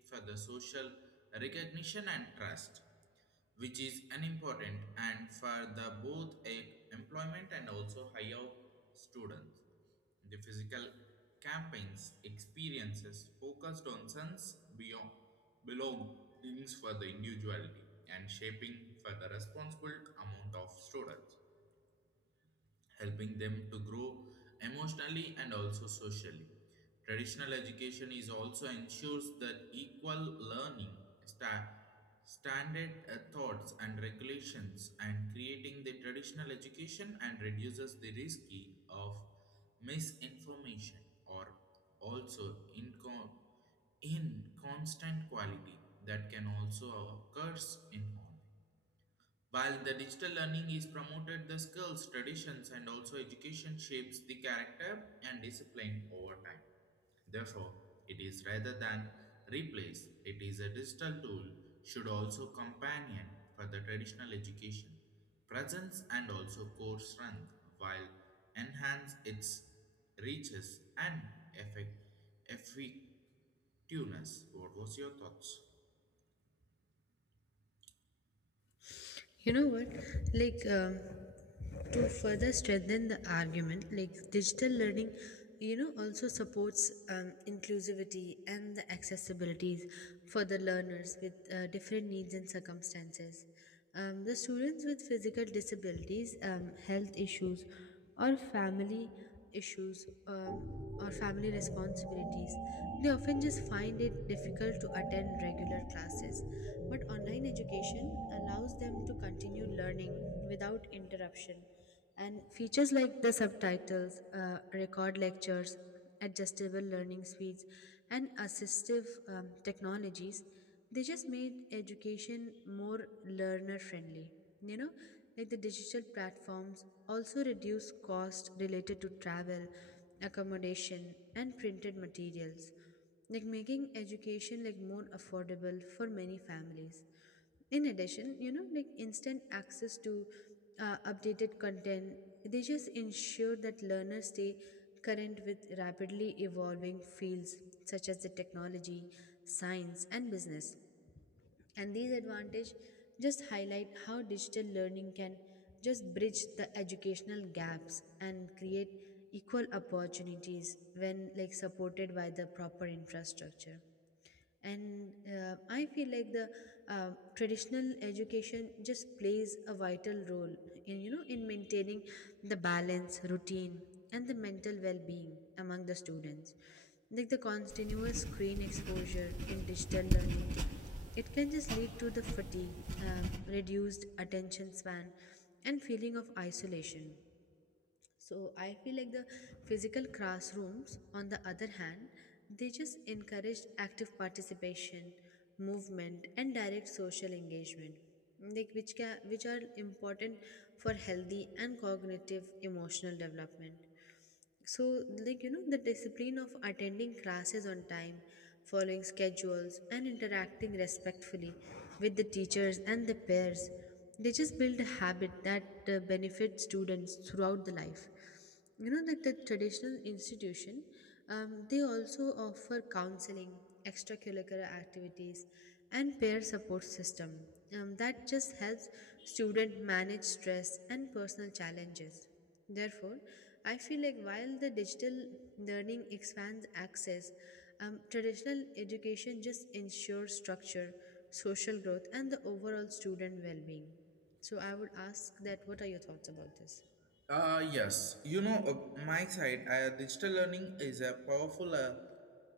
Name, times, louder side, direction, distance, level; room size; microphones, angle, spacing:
voice 1, 0.1-1.0 1.3-2.7 3.6-8.6 9.0-9.5 10.2-11.0 11.4-15.2 15.6-21.3 22.9-26.5 27.0-31.1 31.4-31.8 32.3-39.3 39.8-41.0 41.3-41.6 42.0-43.4 44.0-48.4 49.5-56.6 57.3-59.2 59.5-61.6 61.8-65.0 65.5-68.2 68.5-69.6 70.2-72.0 72.5-73.1 73.9-75.6 247.3-252.3, right 3 dB, 65° right, 0.9 m, -43 dB
voice 2, 78.8-99.3 99.5-100.6 101.0-111.6 112.2-115.7 116.2-120.4 120.9-124.3 124.6-126.8 127.1-132.7 133.3-136.9 137.7-140.4 140.8-142.2 142.4-144.7 145.0-147.6 147.9-150.7 151.8-152.7 153.2-155.4 155.8-158.9 159.3-163.8 164.6-170.6 170.9-173.8 174.1-180.7 181.2-185.4 185.6-187.2 188.3-195.1 195.6-198.0 198.4-204.1 204.7-213.7 214.2-227.5 227.7-232.1 232.7-235.3 235.6-240.9 241.3-243.9 244.4-246.8, left 3 dB, 65° left, 0.9 m, -40 dB
sound 1, 100.5-110.4, right 1 dB, 25° right, 3.1 m, -42 dB
sound 2, 177.7-183.4, equal, 45° right, 2.0 m, -39 dB
25.0 x 22.5 x 9.9 m
head